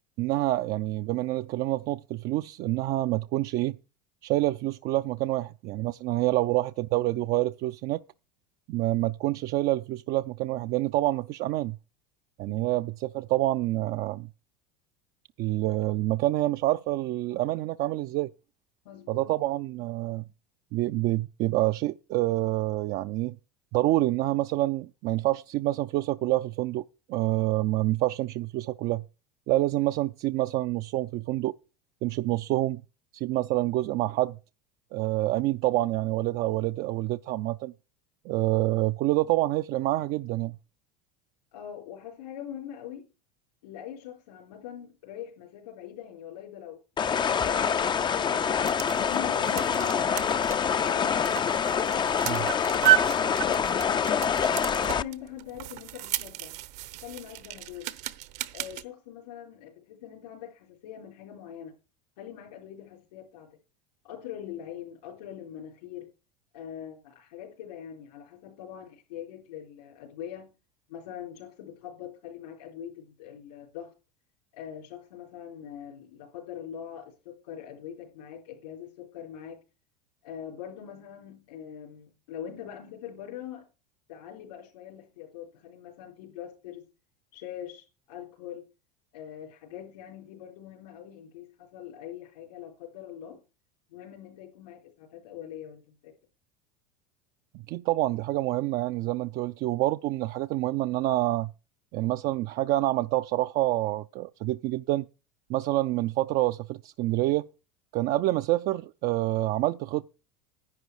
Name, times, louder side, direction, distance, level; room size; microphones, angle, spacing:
voice 1, 0.2-3.8 4.2-8.0 8.7-11.8 12.4-14.3 15.4-18.3 19.1-20.2 20.7-23.4 23.7-29.0 29.5-31.5 32.0-32.8 33.1-34.4 34.9-37.7 38.2-40.6 52.3-52.5 97.7-101.5 101.9-105.0 105.5-107.5 107.9-110.1, right 16 dB, 50° right, 0.5 m, -27 dB
voice 2, 18.8-19.3 41.5-43.1 43.6-48.4 48.9-51.2 51.7-54.3 54.8-56.6 57.0-57.9 58.5-61.8 62.2-63.6 64.0-66.1 66.5-70.5 70.9-73.9 74.5-79.6 80.2-83.7 84.1-86.8 87.3-88.7 89.1-93.4 93.9-96.1, left 10 dB, 80° left, 4.1 m, -43 dB
sound 1, 47.0-55.0, left 7 dB, 20° left, 0.4 m, -26 dB
sound 2, 48.4-58.8, right 17 dB, 65° right, 0.9 m, -32 dB
10.5 x 9.5 x 4.7 m
hypercardioid pair, 90°, 21 cm